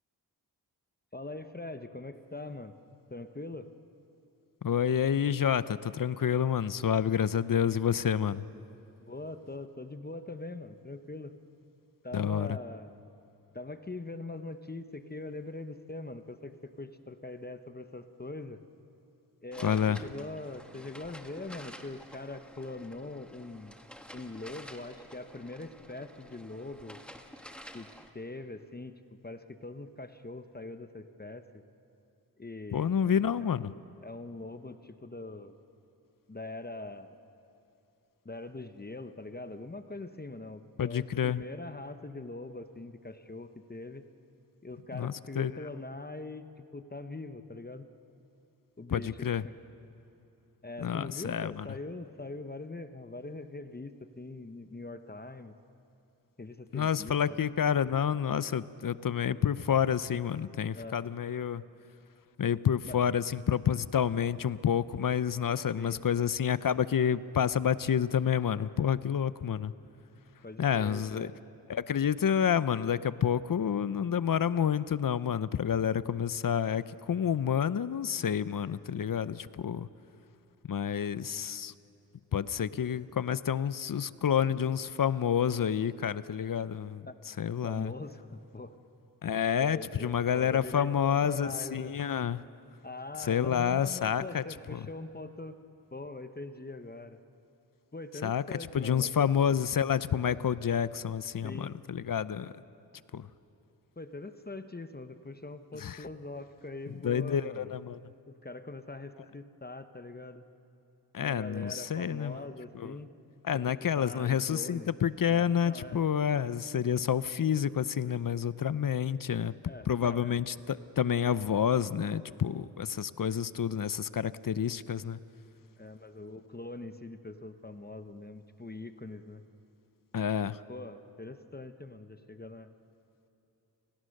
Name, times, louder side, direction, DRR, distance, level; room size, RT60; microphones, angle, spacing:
voice 1, 1.1-2.8 3.1-3.7 9.1-11.3 12.0-12.9 13.5-18.6 19.4-23.8 24.1-27.0 27.7-27.9 28.1-28.9 29.2-31.6 32.4-32.9 34.0-35.6 36.3-37.2 38.2-44.0 44.6-46.5 46.7-47.9 48.8-49.5 50.6-55.5 56.4-57.2 60.7-61.0 62.8-63.0 65.8-66.0 70.4-71.3 87.1-87.2 87.6-88.8 89.6-91.9 92.8-95.6 95.9-97.2 97.9-99.3 101.4-101.7 104.0-107.7 108.3-110.4 111.2-113.1 113.5-113.6 114.0-114.9 115.3-116.0 119.6-120.3 125.8-129.4 130.7-132.7, left 2 dB, 25° left, 9 dB, 1.0 m, -42 dB
voice 2, 4.6-8.4 12.1-12.6 19.6-20.0 32.7-33.7 40.8-41.4 44.9-45.5 48.9-49.4 50.8-51.7 56.7-61.6 62.4-69.7 70.6-71.3 71.7-79.9 80.6-81.7 82.3-87.9 89.2-92.4 93.2-94.4 94.7-94.8 98.2-102.5 103.1-103.3 105.8-106.0 106.9-108.0 111.1-112.4 112.7-113.0 113.4-119.5 119.9-125.2 130.1-130.6, left 8 dB, 55° left, 16 dB, 0.6 m, -29 dB
sound 1, 19.5-28.1, equal, 5° left, 1.7 m, -50 dB
29.5 x 18.0 x 6.5 m, 2.8 s
cardioid pair, 55°, 40 cm